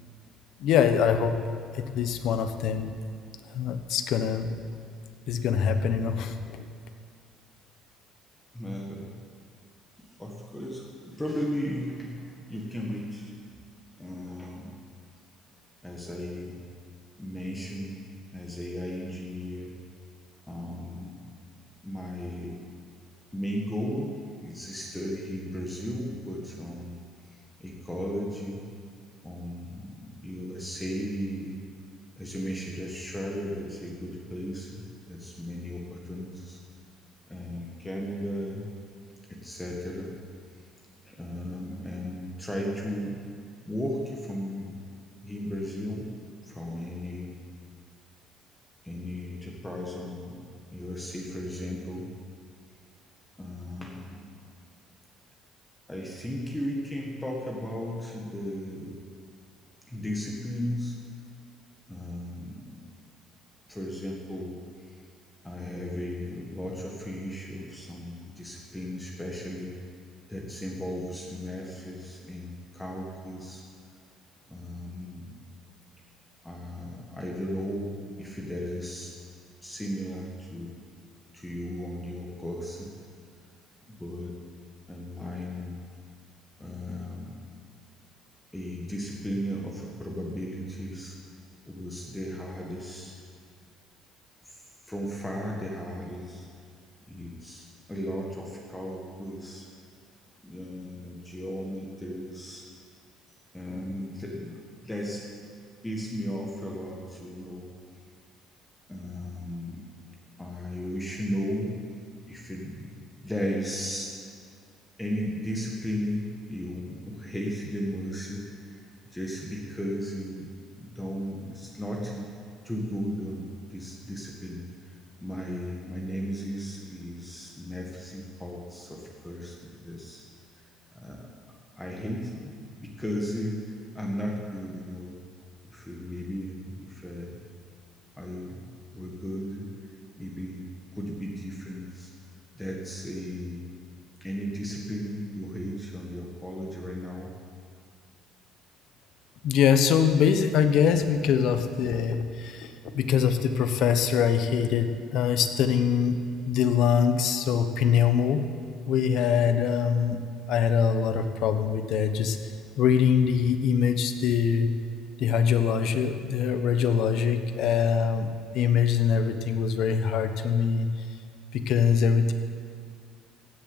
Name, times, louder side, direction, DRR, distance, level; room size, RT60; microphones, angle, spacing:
voice 1, 0.6-1.3 1.7-2.9 3.5-4.5 5.3-6.6 149.4-156.2 156.5-158.4 158.9-160.2 160.5-162.4 162.8-164.7 165.2-168.3 168.5-170.9 171.5-172.3, left 7 dB, 65° left, 9 dB, 1.1 m, -23 dB
voice 2, 8.5-9.1 10.2-13.3 14.0-14.7 15.8-16.6 17.2-19.7 20.5-21.2 21.8-22.6 23.3-24.1 24.4-28.6 29.2-31.6 32.2-36.6 37.3-38.7 39.3-40.1 40.5-40.6 41.0-43.2 43.6-44.8 45.2-46.1 46.4-47.3 48.8-52.1 53.4-54.3 55.9-59.0 59.9-61.0 61.9-62.8 63.7-65.0 65.4-69.7 70.3-73.6 74.5-75.4 76.4-79.1 79.6-80.8 81.3-82.9 83.9-84.3 84.9-85.8 86.6-87.4 88.5-91.2 91.6-93.2 94.4-96.5 97.0-99.7 100.4-102.7 103.5-105.2 105.8-107.7 108.9-109.9 110.4-111.8 112.3-112.9 113.2-114.1 115.0-118.8 119.1-120.5 120.8-122.3 122.6-130.2 130.9-131.3 131.8-132.5 132.8-135.2 135.6-137.4 138.2-138.7 138.9-139.7 140.2-140.6 140.9-142.1 142.5-143.7 144.2-147.3 167.7-167.9, equal, 5° left, -2 dB, 1.7 m, -35 dB
16.0 x 7.3 x 8.0 m, 2.3 s
cardioid pair, 135°, 0 cm